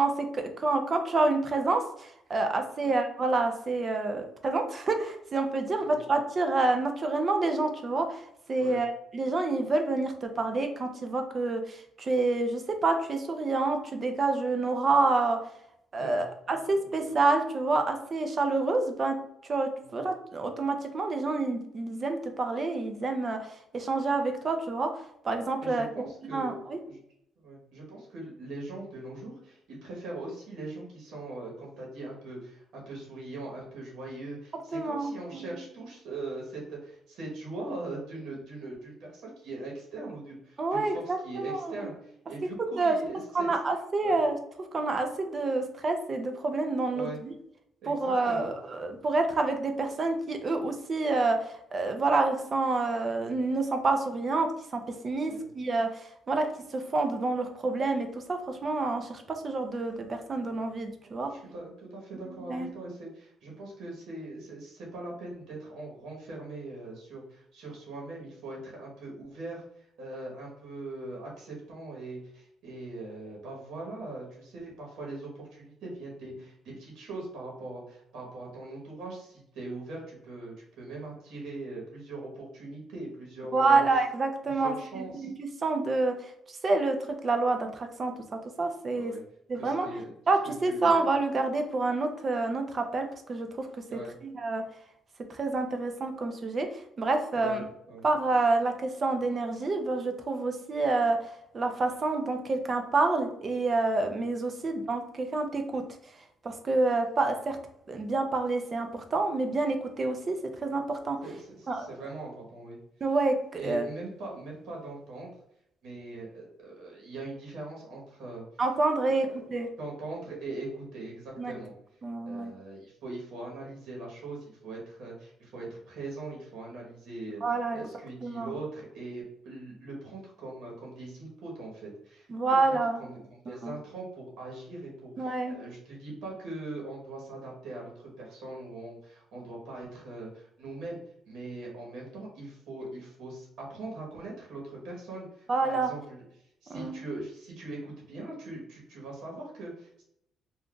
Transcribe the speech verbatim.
c'est que quand quand tu as une présence, heu, assez, heu, voilà, assez, heu, présente, si on peut dire, bah, tu attires, heu, naturellement les gens, tu vois? C'est, heu, Ouais. les gens, ils veulent venir te parler quand ils voient que tu es, je sais pas, tu es souriant, tu dégages une aura, heu, assez spéciale, tu vois? Assez chaleureuse, ben, tu tu voilà, automatiquement les gens, ils ils aiment te parler, ils aiment, heu, échanger avec toi, tu vois? Par exemple, Et je heu, pense quelqu'un que oui? je, ouais, je pense que les gens de nos jours, ils préfèrent aussi les gens qui sont, euh, comme tu as dit, un peu, un peu souriants, un peu joyeux. C'est comme si on Exactement. cherche tous euh, cette, cette joie euh, d'une, d'une, d'une personne qui est externe ou d'une, d'une Ouais, force qui est exactement. externe. Parce Et du qu'écoute, coup, heu, je il- trouve qu'on c'est, a c'est- assez, ouais, heu, je trouve qu'on a assez de stress et de problèmes dans notre ouais, vie pour, exactement. heu, pour être avec des personnes qui, eux aussi, heu heu, voilà, sont, heu, ne sont pas souriantes, qui sont pessimistes, qui, heu, voilà, qui se fondent dans leurs problèmes et tout ça. Franchement, on cherche pas ce genre de de personnes dans nos vies, tu Je vois? suis ta- tout à fait d'accord avec Ouais. toi et c'est, je pense que c'est, c'est c'est pas la peine d'être en- renfermé euh, sur, sur soi-même. Il faut être un peu ouvert, euh, un peu acceptant et, et euh, bah voilà, tu sais, parfois les opportunités viennent des, des petites choses par rapport, par rapport à ton entourage. Si tu es ouvert, tu peux, tu peux même attirer euh, plusieurs opportunités, plusieurs, euh, Voilà, exactement. plusieurs C'est une chances. question de, tu sais, le truc, la loi d'attraction, tout ça, tout ça, c'est Ouais, c'est vraiment. puisque, Ah, tu puisque sais, ça, on tu... va le garder pour un autre, euh, un autre appel parce que je trouve que c'est Ouais, très, euh, c'est très intéressant comme sujet. Bref, euh, ouais, ouais. par euh, la question d'énergie, ben, je trouve aussi euh, la façon dont quelqu'un parle, et, euh, mais aussi dont quelqu'un t'écoute. Parce que, euh, pas, certes, bien parler, c'est important, mais bien écouter aussi, c'est très important. C'est c'est- c'est Ah, vraiment important, oui. ouais, Et même pas, même pas d'entendre, mais euh, euh, il y a une différence entre euh, entendre et écouter. d'entendre et écouter, exactement. Exactement, ouais. Euh, il faut, il faut analyser la chose, il faut être, euh, il faut être présent, il faut analyser Voilà, euh, ce que dit exactement. l'autre et l- le prendre comme, comme des inputs, en fait. Le prendre Voilà. comme, comme des intrants pour agir et pour... Ouais. euh, je te dis pas que on doit s'adapter à l'autre personne ou on on doit pas être euh, nous-mêmes, mais en même temps, il faut, il faut s- apprendre à connaître l'autre personne. Par Voilà. exemple, si tu, si tu écoutes bien, tu, tu, tu vas savoir que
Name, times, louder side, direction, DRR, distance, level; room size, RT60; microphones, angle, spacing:
voice 1, 0.0-8.2 8.5-15.4 15.9-19.2 19.5-25.0 25.2-25.9 26.3-26.8 34.7-35.6 40.6-41.8 42.4-43.0 43.3-47.3 47.9-61.3 62.3-62.7 83.5-86.3 86.6-89.2 89.5-89.9 90.3-94.7 95.2-97.6 98.0-101.3 101.5-105.9 106.4-107.6 107.9-111.2 111.7-111.9 113.0-113.9 118.6-119.7 121.4-121.5 122.0-122.5 127.4-127.8 128.2-128.5 132.3-133.0 133.5-133.7 135.2-135.6 145.5-145.9 146.7-147.0, right 3 dB, 40° right, 6 dB, 0.6 m, -28 dB
voice 2, 5.8-6.1 8.6-8.8 16.0-17.1 19.8-20.0 25.6-26.6 26.9-27.0 27.4-43.5 44.0-44.2 46.9-47.2 47.8-48.5 55.2-55.5 61.0-83.8 84.5-85.3 88.9-89.2 89.6-90.1 90.7-91.1 93.9-94.1 97.3-98.1 111.2-112.8 113.6-115.3 115.8-118.4 119.1-119.4 119.8-121.7 122.2-127.4 127.7-132.3 132.7-141.0 141.3-146.2 146.6-150.0, right 2 dB, 75° right, -3 dB, 1.2 m, -41 dB
2.5 x 2.4 x 3.7 m, 0.76 s
cardioid pair, 85°, 0 cm